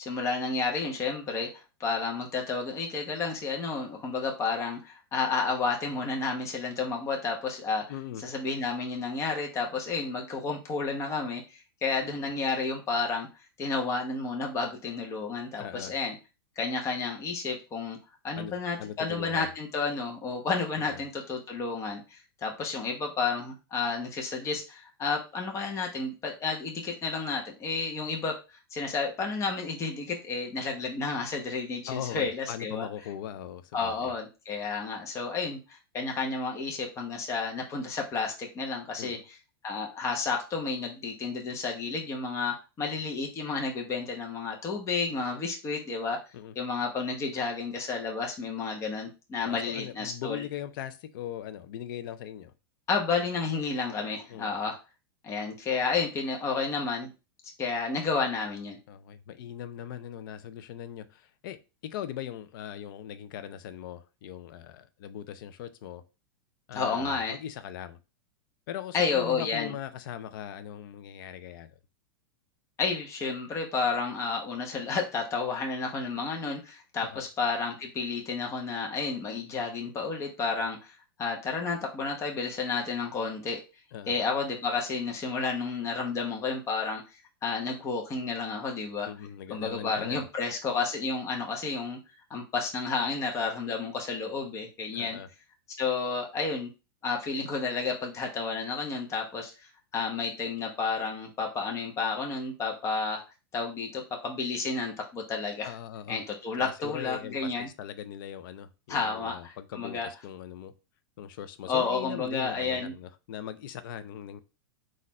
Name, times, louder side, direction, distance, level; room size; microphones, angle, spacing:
voice 1, 0.0-7.8 8.2-13.3 13.6-16.1 16.6-18.0 18.2-32.9 33.7-39.2 39.6-46.2 46.5-50.4 52.9-54.8 55.2-57.1 57.6-58.8 66.7-67.4 68.9-69.7 72.8-83.6 84.1-87.0 87.4-89.1 89.5-92.0 92.3-95.2 95.7-96.7 97.0-103.2 103.5-105.7 106.1-107.7 108.9-110.1 111.7-112.9, left 4 dB, 25° left, 0.9 m, -31 dB
voice 2, 7.9-8.2 15.6-15.9 18.3-18.5 18.8-19.5 20.8-21.0 31.9-34.1 39.0-39.2 46.3-46.5 49.4-52.5 54.3-54.7 58.9-61.6 61.8-66.0 66.7-68.0 68.7-71.8 77.0-77.3 83.9-84.1 89.0-90.2 94.9-95.3 105.6-106.2 106.6-110.7 111.2-114.4, left 10 dB, 60° left, 0.5 m, -40 dB
4.1 x 2.5 x 4.2 m
hypercardioid pair, 130°, 12 cm